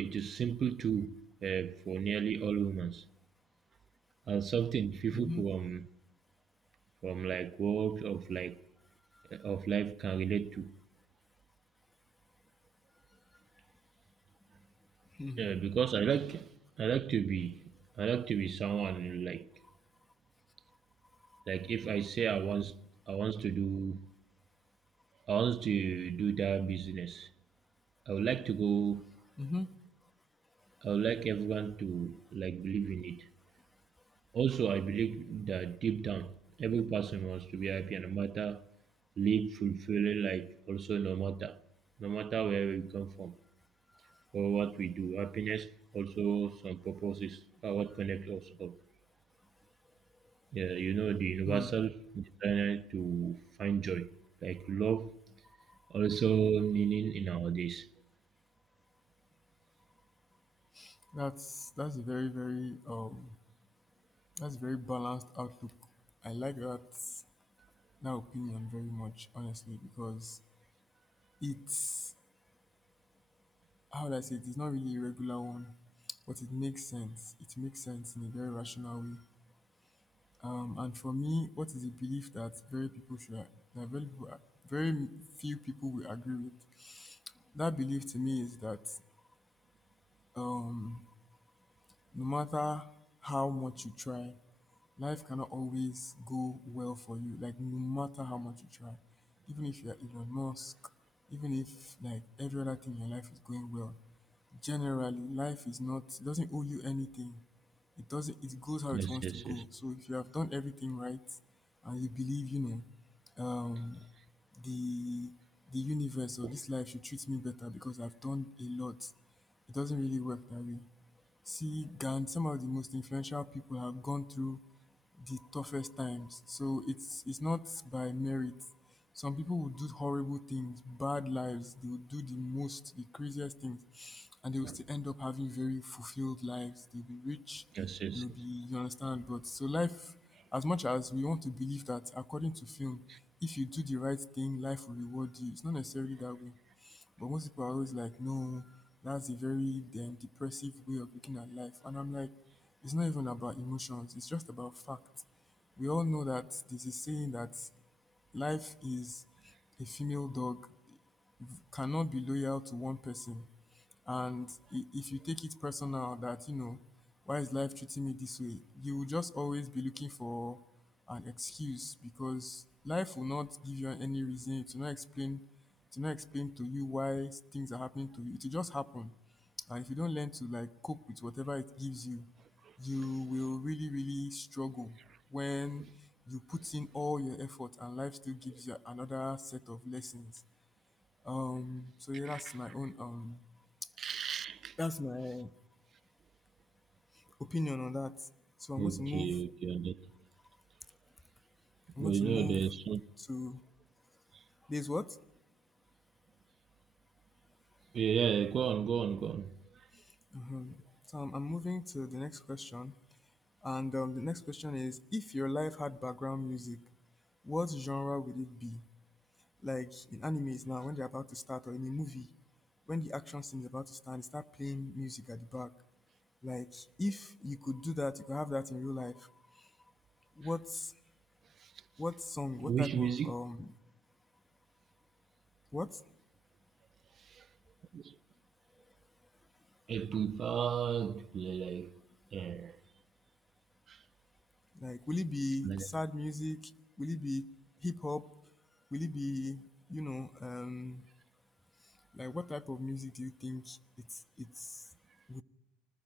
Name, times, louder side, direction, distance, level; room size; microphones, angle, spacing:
voice 1, 0.0-3.0 4.3-5.8 7.0-8.6 9.3-10.7 15.4-16.5 16.8-17.6 18.0-19.5 21.5-22.8 23.1-24.0 25.3-27.3 28.1-29.1 30.8-33.3 34.3-36.3 36.6-38.7 39.2-41.6 42.0-43.3 44.3-48.8 50.5-54.1 54.4-55.1 55.9-57.9 108.9-109.6 116.4-116.5 134.6-134.7 137.7-138.2 192.2-192.4 194.0-194.7 198.8-200.0 202.0-203.0 207.9-209.5 232.6-233.3 237.3-237.4 237.9-238.1 239.9-241.9 242.3-242.8 243.9-244.0 245.6-245.9, right 8 dB, 40° right, 1.0 m, -33 dB
voice 2, 5.1-5.4 9.1-9.2 15.2-15.5 29.4-29.7 51.5-51.7 60.7-63.4 64.4-65.7 66.2-67.2 68.0-70.4 71.4-72.1 73.9-75.7 76.3-77.2 77.6-79.2 80.4-83.5 83.7-84.4 84.7-85.1 85.4-86.5 86.8-87.2 87.5-88.8 90.3-91.0 92.1-92.9 93.2-94.3 95.0-99.0 99.5-100.7 101.3-103.9 104.5-107.4 108.0-111.2 111.8-112.9 113.4-114.0 114.6-115.3 115.7-119.1 119.7-120.8 121.5-124.6 125.2-128.5 129.1-137.6 138.1-140.1 140.5-143.0 143.4-146.5 146.8-148.7 149.0-152.3 152.8-155.0 155.8-157.7 158.3-159.2 159.8-160.6 160.9-161.0 161.4-163.5 164.1-166.8 167.3-170.6 171.1-175.4 175.9-179.1 179.7-182.3 182.8-185.0 185.3-185.8 186.3-190.3 191.2-193.4 194.8-195.5 197.4-198.3 198.6-199.3 202.0-202.6 203.2-203.6 204.7-205.2 210.3-210.8 211.1-212.9 213.6-216.8 217.4-218.9 219.6-222.3 222.9-225.7 226.4-229.3 230.4-230.9 232.0-233.7 235.7-235.9 244.7-246.6 247.0-247.4 247.8-248.3 248.9-251.0 252.1-253.8 254.1-254.8 255.3-255.4, left 2 dB, 10° left, 1.1 m, -38 dB
25.5 x 19.5 x 9.1 m
hypercardioid pair, 80°, 0 cm